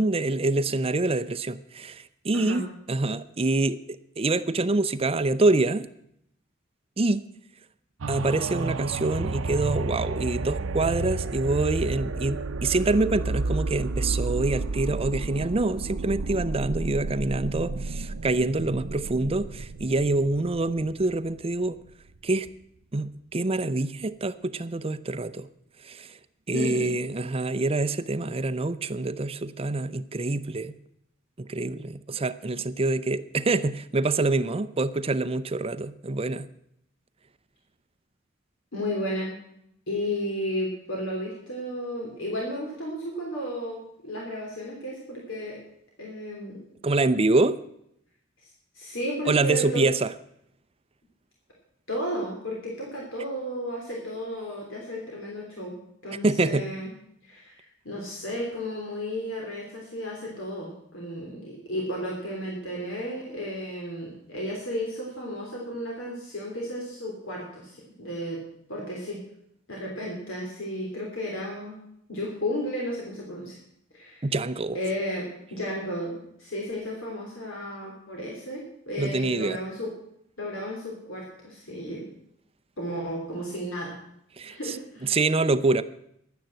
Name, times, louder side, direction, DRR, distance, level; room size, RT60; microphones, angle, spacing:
voice 1, 0.0-3.8 4.2-5.9 7.0-7.2 8.1-21.8 22.2-22.5 22.9-25.5 25.8-26.2 26.5-30.8 31.4-36.5 46.8-47.6 49.3-50.1 56.2-56.7 74.2-74.8 79.0-79.6 84.4-84.8 85.0-85.8, right 2 dB, 30° right, 13 dB, 0.6 m, -26 dB
sound 1, 8.0-21.7 22.2-22.3, right 3 dB, 90° right, 0.6 m, -31 dB
voice 2, 26.5-26.9 38.7-39.3 39.9-45.6 46.0-46.6 48.7-49.8 51.9-55.8 56.0-56.9 57.2-57.5 57.8-68.4 68.7-69.2 69.7-71.8 72.1-73.5 73.9-74.3 74.7-79.9 80.4-82.0 82.8-83.9 84.5-85.2, equal, 85° left, -2 dB, 3.3 m, -33 dB
11.5 x 9.3 x 7.6 m, 0.74 s
head